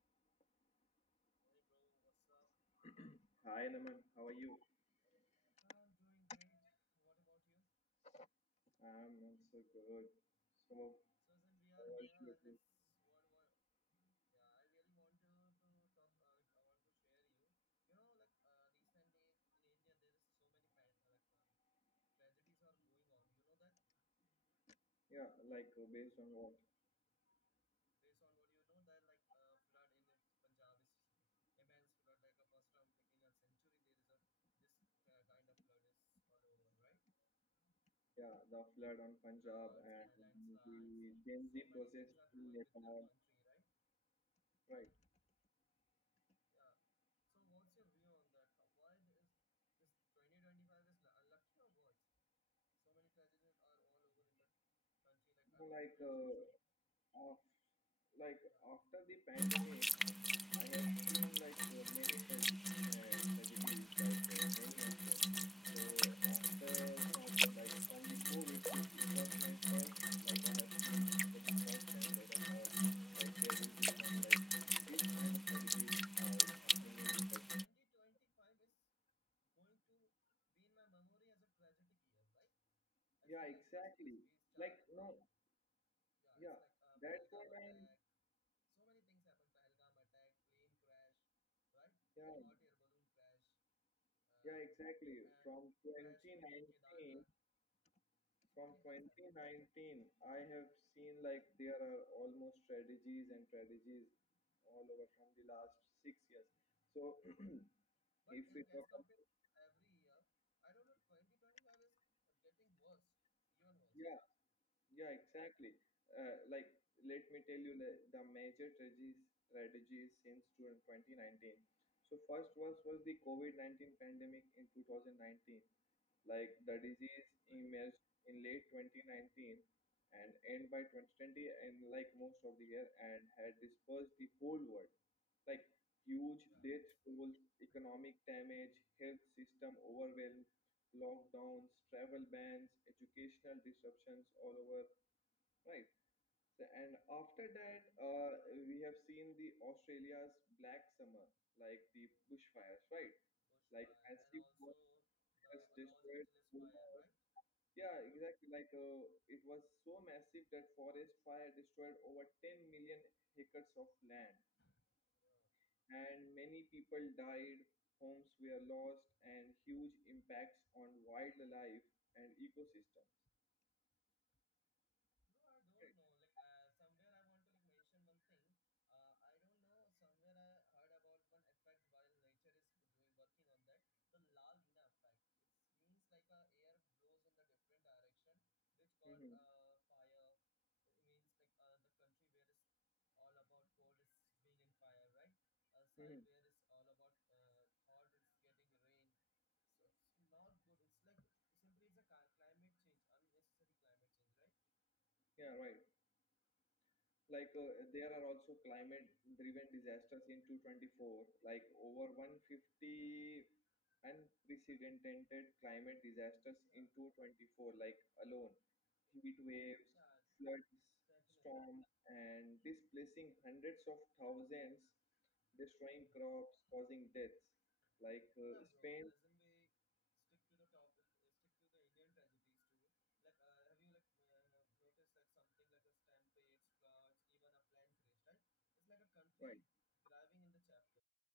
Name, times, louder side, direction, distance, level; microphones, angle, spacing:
voice 1, 1.4-2.5 2.9-3.1 4.2-4.3 5.6-6.7 7.0-7.7 11.3-12.6 12.9-13.5 14.0-17.5 17.9-21.4 22.2-23.8 26.0-26.1 27.3-27.4 28.0-30.9 31.6-34.2 34.6-34.8 35.0-35.9 36.3-37.3 39.4-40.9 41.5-43.7 44.8-45.0 46.5-46.8 47.3-49.3 49.8-51.9 52.8-54.5 55.0-56.5 58.5-58.6 76.6-77.2 77.4-78.8 79.5-80.1 80.5-82.5 83.2-85.3 86.2-88.0 88.7-91.2 91.7-93.5 94.3-95.6 96.0-97.3 98.5-99.3 108.3-109.2 109.5-110.3 110.6-112.0 112.4-113.1 113.6-114.0 115.0-115.2 127.5-127.8 136.5-136.7 152.1-152.2 153.5-155.1 155.4-157.2 157.8-158.2 164.6-164.8 165.1-165.5 175.3-178.6 178.9-182.7 182.9-183.8 184.1-185.2 185.8-188.4 188.8-190.4 190.9-192.6 193.2-194.1 194.4-195.4 195.7-199.1 199.8-204.5 216.6-216.9 219.9-220.2 221.1-221.7 225.9-226.2 227.8-227.9 228.5-229.7 230.3-231.3 231.6-232.9 233.2-238.4 238.8-239.6 240.0-241.0, left 2 dB, 60° left, 7.3 m, -73 dB
voice 2, 2.8-4.7 5.1-5.2 8.0-8.3 8.8-10.2 10.7-11.0 11.8-12.6 25.1-26.6 38.2-40.1 40.3-43.1 44.7-44.9 55.6-56.6 57.1-57.4 58.1-60.0 60.5-62.6 62.8-65.3 65.7-72.7 73.2-74.5 74.9-77.4 83.2-84.3 84.6-85.2 86.4-86.7 87.0-87.9 92.2-92.5 94.4-97.2 98.6-104.1 104.6-106.5 106.9-107.7 108.3-109.0 113.9-114.3 114.9-115.8 116.1-121.6 122.1-125.7 126.2-128.0 128.2-129.6 130.1-134.9 135.5-135.7 136.1-140.5 140.9-144.9 145.6-145.9 146.6-151.3 151.6-153.2 153.7-154.7 155.5-156.2 156.5-157.0 157.8-163.1 163.4-164.4 165.9-167.7 168.0-171.9 172.1-173.0 175.8-175.9 189.1-189.4 196.0-196.2 205.4-205.9 207.3-213.6 214.0-218.6 219.1-220.0 220.4-220.8 221.4-224.9 225.5-227.4 228.0-229.1 239.4-239.6, left 1 dB, 35° left, 2.7 m, -54 dB
sound 1, 59.4-77.6, equal, ahead, 0.5 m, -41 dB
head